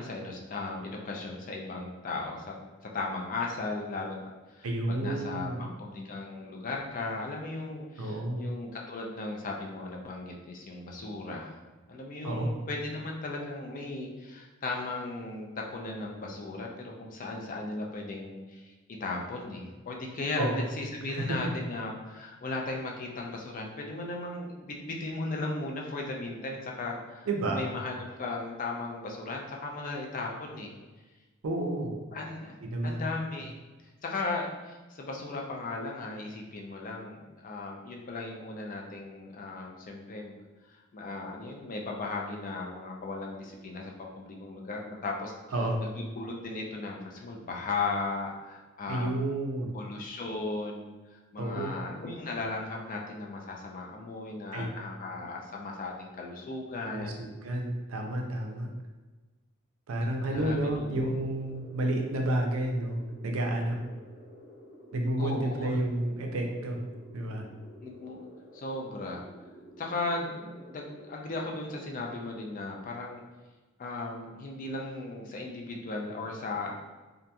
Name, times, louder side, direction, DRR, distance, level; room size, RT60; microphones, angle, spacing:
voice 1, 0.0-2.5 2.8-4.2 4.6-11.6 11.9-18.7 19.0-30.7 32.1-32.6 32.8-33.5 34.0-40.3 40.6-45.3 45.8-49.1 49.7-57.3 59.9-61.1 65.2-65.8 67.8-68.2 68.5-69.2 69.8-73.2 73.8-76.7, left 3 dB, 40° left, 0 dB, 0.4 m, -36 dB
voice 2, 4.6-5.7 8.0-8.5 12.2-12.5 20.4-20.6 21.1-21.5 27.3-27.7 31.4-32.0 32.7-33.1 45.5-45.8 48.9-49.8 51.4-51.7 54.5-54.7 56.9-58.7 59.9-63.8 64.9-66.8 67.1-67.5, right 1 dB, 80° right, 2 dB, 0.4 m, -30 dB
sound 1, 61.1-71.1, left 1 dB, 60° left, 1.0 m, -52 dB
2.8 x 2.4 x 2.2 m, 1.2 s
head